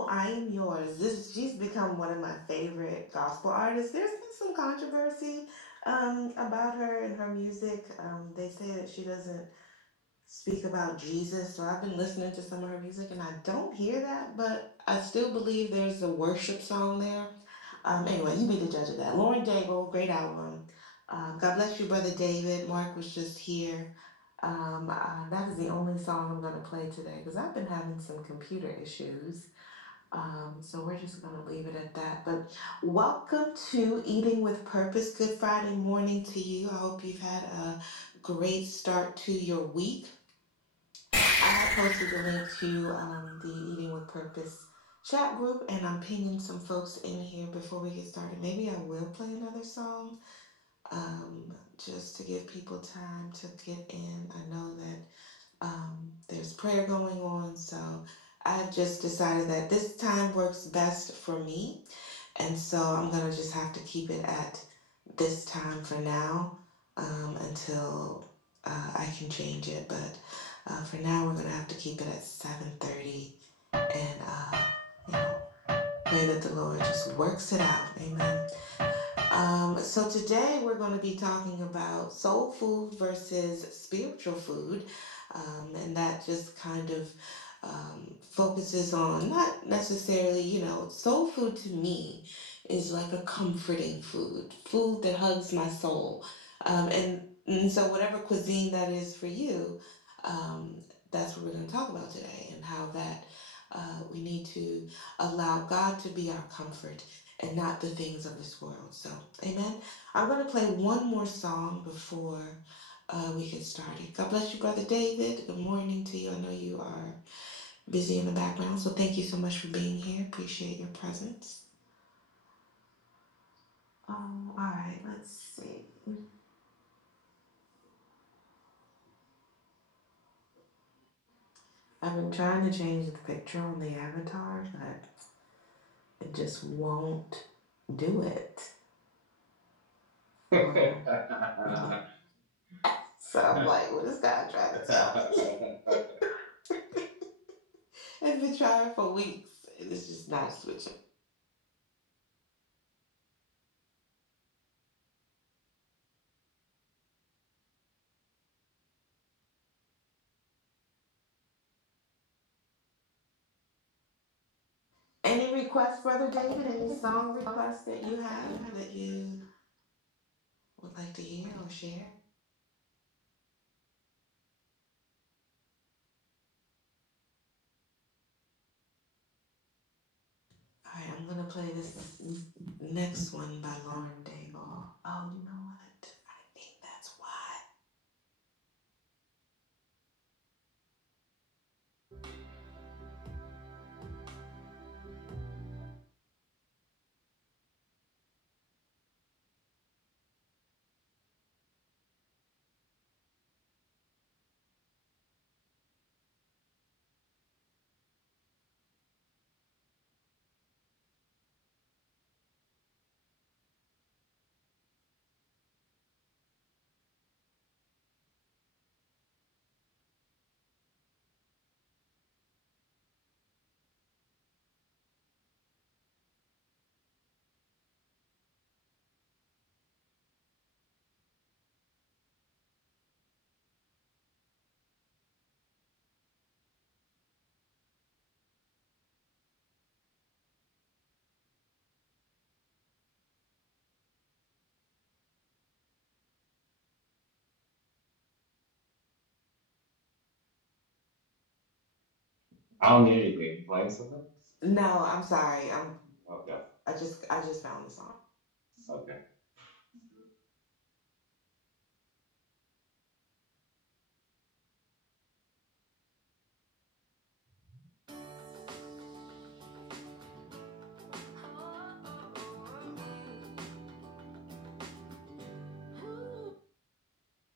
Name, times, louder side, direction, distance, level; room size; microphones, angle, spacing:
voice 1, 0.0-9.7 10.3-24.1 24.4-40.1 41.1-44.5 45.0-50.4 50.9-55.4 55.6-64.6 65.2-66.5 67.0-68.2 68.6-73.3 73.9-74.8 75.1-75.4 76.1-99.9 100.2-100.8 101.1-121.6 124.1-126.2 132.0-134.9 136.2-137.4 137.9-138.7 140.5-140.9 141.7-141.9 142.8-143.0 143.2-145.5 145.9-146.4 146.7-147.1 147.9-149.3 149.7-150.9 165.2-169.4 170.8-172.1 180.8-182.4 182.8-184.8 185.0-186.1 186.6-187.6 254.6-255.9 256.9-258.1, left 3 dB, 60° left, 0.4 m, -33 dB
sound 1, 41.1-44.2, left 1 dB, 25° left, 0.9 m, -30 dB
sound 2, 73.7-75.4 75.6-79.7, equal, 40° right, 0.7 m, -32 dB
voice 2, 140.5-142.0 143.5-143.7 144.9-145.5 145.9-146.0 252.8-254.2 256.3-256.6 258.9-259.2 259.6-259.7 260.2-260.3, right 1 dB, 90° right, 0.6 m, -27 dB
voice 3, 166.4-167.7 168.0-168.9 171.4-171.5 181.8-182.1 182.3-182.8 183.1-183.2 183.9-184.2 184.6-184.9 192.1-196.0 267.7-267.8 268.1-276.5, right 3 dB, 20° right, 0.3 m, -45 dB
2.9 x 2.0 x 2.6 m
head